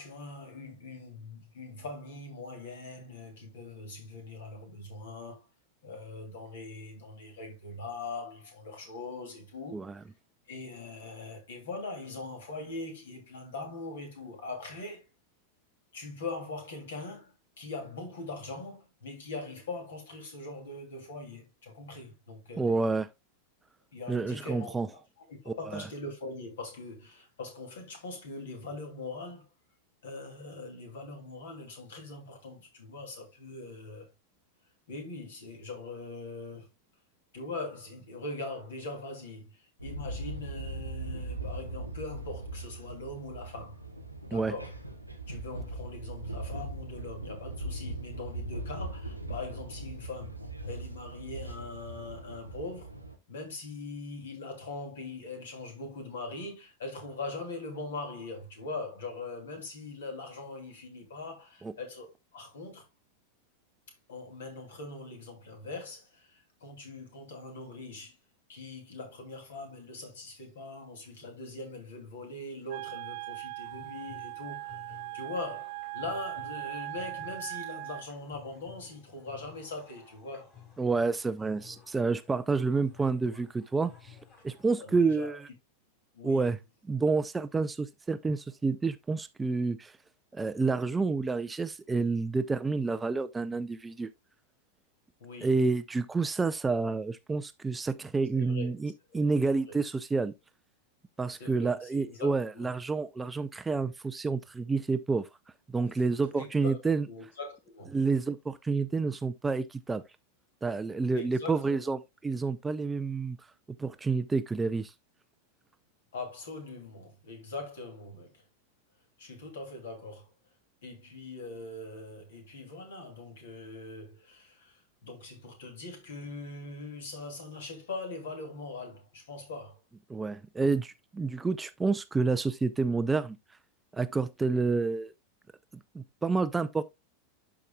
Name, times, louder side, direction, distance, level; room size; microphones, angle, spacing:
voice 1, 0.0-5.5 5.8-9.8 10.5-15.1 15.9-22.9 23.9-25.0 25.3-29.5 30.0-34.1 34.9-36.7 37.3-43.8 44.3-44.7 45.3-52.9 53.3-62.8 64.1-68.2 68.5-80.5 84.8-85.4 86.1-86.5 95.2-95.5 98.4-98.7 99.1-99.7 101.4-102.7 106.1-106.8 107.1-108.0 111.1-112.0 116.1-118.4 119.2-120.3 120.8-129.8, left 3 dB, 60° left, 2.7 m, -42 dB
voice 2, 22.6-23.1 24.1-24.9 25.5-25.8 44.3-44.5 61.6-61.7 80.8-84.2 84.4-85.5 86.2-86.6 86.9-90.0 90.3-94.1 95.4-100.3 101.2-105.3 105.7-107.1 107.9-110.0 110.6-113.4 113.8-114.9 130.1-133.4 133.9-135.1 135.9-136.8, right 4 dB, 10° right, 0.4 m, -29 dB
sound 1, 39.8-53.2, right 2 dB, 90° left, 1.2 m, -40 dB
Wind instrument woodwind instrument, 72.7-78.1, right 19 dB, 50° right, 0.7 m, -39 dB
sound 2, 73.6-84.7, left 7 dB, 35° left, 4.3 m, -55 dB
12.0 x 4.8 x 2.3 m
figure-of-eight pair, 90°, 0 cm